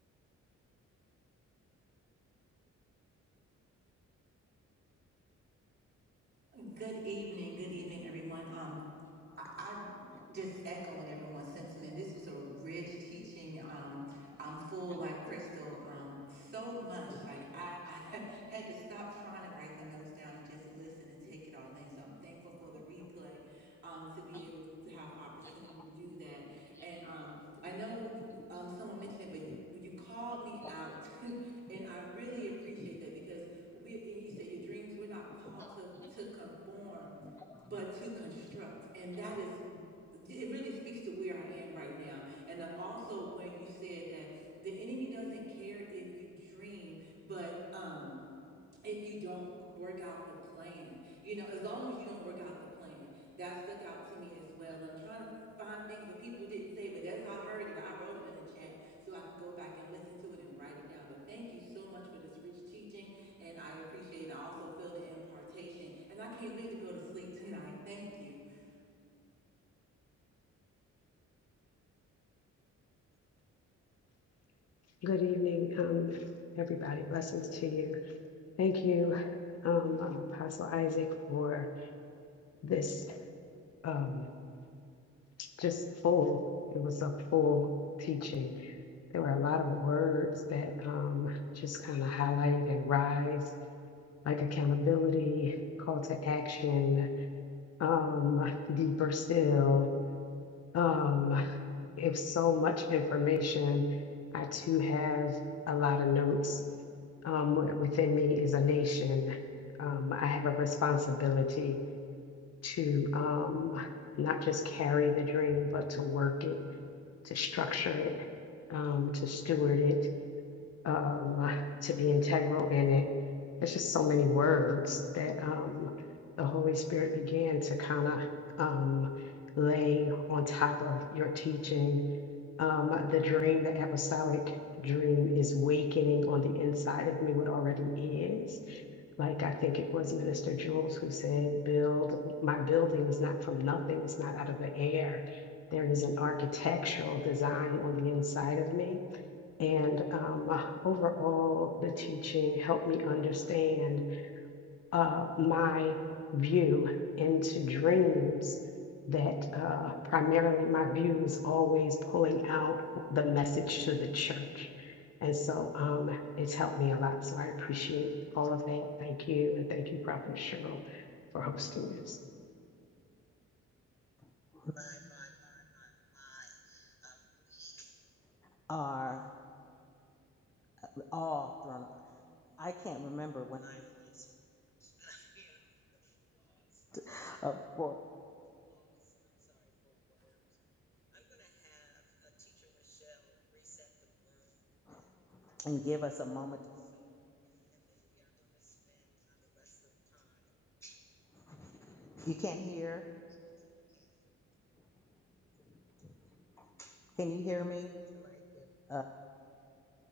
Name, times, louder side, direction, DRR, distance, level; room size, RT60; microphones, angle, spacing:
voice 1, 6.5-8.8 9.4-10.0 10.3-28.2 28.5-37.1 37.6-39.8 40.1-48.2 48.8-55.3 55.6-68.7, right 1 dB, 35° right, -5 dB, 3.6 m, -45 dB
voice 2, 17.1-17.4 21.3-21.4 22.1-22.3 22.7-22.8 24.3-24.5 24.9-25.0 25.4-25.8 26.7-26.9 29.1-29.2 29.5-29.6 30.6-30.7 32.8-33.0 34.3-34.4 35.5-36.1 37.2-37.7 174.5-177.2 177.5-177.9 178.7-179.3 180.8-182.0 182.6-184.3 184.8-185.6 186.0-186.1 186.9-187.9 191.1-192.5 192.8-193.2 193.5-193.9 194.9-196.7 198.6-198.7 199.6-199.7 200.1-200.2 200.8-201.0 201.3-203.0 203.9-204.0 206.6-209.0, left 2 dB, 10° left, 6 dB, 0.4 m, -43 dB
voice 3, 75.0-76.2 76.6-78.1 78.6-79.4 79.6-81.7 82.6-83.2 83.8-84.3 85.4-88.8 89.1-93.5 94.2-97.3 97.8-100.0 100.7-101.6 102.0-104.0 104.3-105.4 105.7-106.6 107.2-109.4 109.8-111.8 112.6-113.9 114.2-116.6 117.2-118.3 118.7-120.1 120.8-123.1 123.6-125.9 126.4-128.3 128.6-129.1 129.6-132.1 132.6-138.8 139.2-145.4 145.7-149.2 149.6-154.3 154.9-156.0 156.3-158.6 159.1-165.0 165.2-171.0 171.3-172.2, left 5 dB, 60° left, 8 dB, 0.8 m, -31 dB
15.0 x 7.8 x 5.4 m, 2.4 s
cardioid pair, 125°, 29 cm